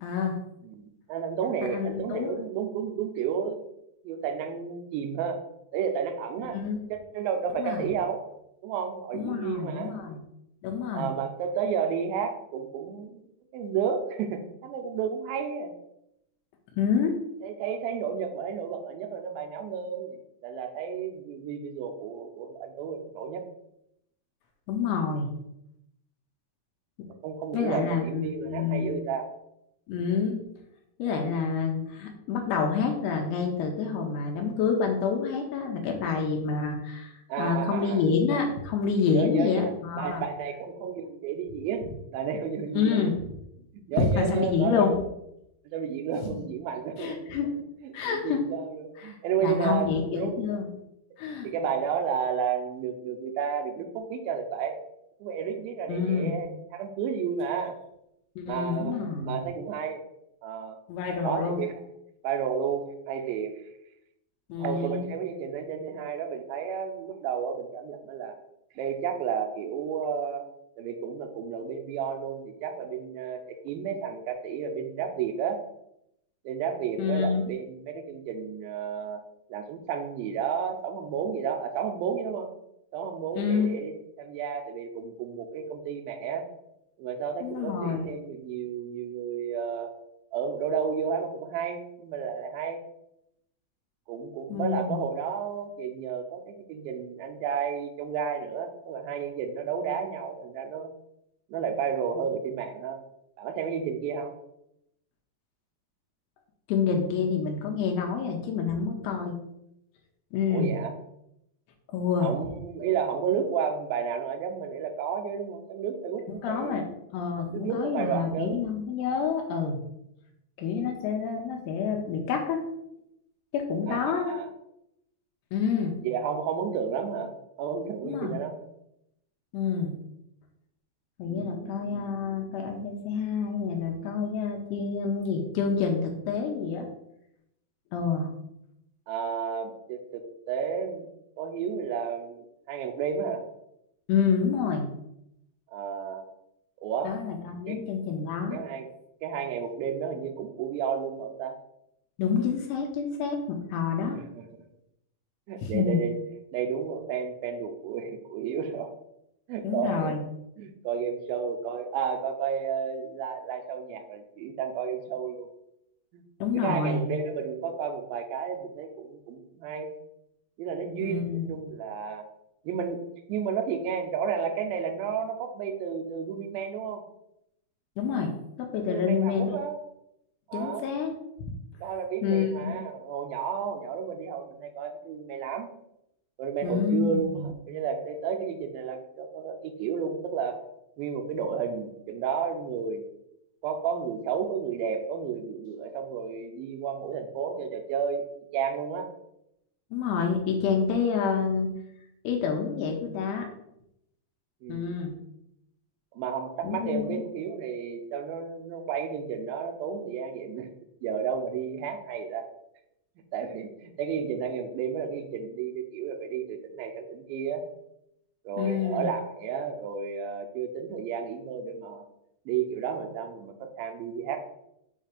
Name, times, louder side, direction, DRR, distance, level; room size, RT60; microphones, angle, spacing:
voice 1, 0.0-0.4 1.7-2.4 6.5-6.8 7.6-7.9 9.1-10.2 10.6-11.1 16.8-17.1 24.7-25.3 27.5-28.9 29.9-30.3 31.0-40.2 42.7-43.1 44.0-45.0 47.0-47.5 47.9-48.5 49.0-49.2 49.4-50.7 51.2-51.5 55.9-56.4 58.4-59.4 60.9-61.6 64.5-65.1 77.0-77.4 83.4-83.7 87.4-88.1 94.5-95.0 106.7-109.3 110.3-110.8 111.9-112.3 116.4-116.8 117.1-119.8 120.6-122.6 123.5-124.3 125.5-126.0 128.0-128.4 129.5-129.9 131.2-136.9 137.9-138.3 144.1-144.9 147.0-148.6 152.2-154.2 155.6-156.0 159.6-160.2 166.4-167.0 171.0-171.5 178.0-178.3 178.6-179.5 180.5-181.1 182.2-182.7 186.6-187.5 199.9-201.7 202.2-203.5 204.7-205.1 206.6-207.2 218.6-219.1, left 6 dB, 80° left, 2 dB, 2.8 m, -28 dB
voice 2, 0.6-3.6 4.0-5.4 5.7-6.6 6.9-8.3 8.6-9.9 10.9-13.2 13.5-15.7 17.4-23.5 27.2-29.3 37.3-38.1 39.1-43.1 43.9-45.0 45.7-47.2 47.8-50.4 51.4-54.8 55.2-57.8 58.5-60.0 60.4-60.8 61.2-61.7 62.2-63.5 64.6-68.4 68.8-70.5 70.8-75.6 76.5-79.2 79.5-82.5 82.9-86.5 87.0-89.9 90.3-92.8 94.1-100.9 101.5-103.0 103.4-104.3 110.5-110.9 112.2-116.8 117.5-118.6 123.9-124.5 126.0-127.3 127.6-128.7 131.3-132.0 139.1-141.1 141.4-143.4 145.7-146.3 146.8-147.2 147.7-147.8 148.5-148.9 149.2-151.6 154.1-154.6 155.5-156.2 156.5-158.9 159.5-160.1 160.6-165.5 166.1-166.2 166.5-169.9 170.6-172.2 172.7-173.0 173.3-177.0 178.8-179.8 180.5-180.9 181.8-185.7 186.4-190.6 191.0-193.0 193.6-198.3 198.5-199.1 204.6-205.0 206.1-210.7 211.0-212.5 213.3-217.7 218.5-222.0 222.5-224.4, right 7 dB, 80° right, 5 dB, 2.3 m, -32 dB
7.3 x 2.8 x 5.0 m, 0.79 s
omnidirectional pair, 4.7 m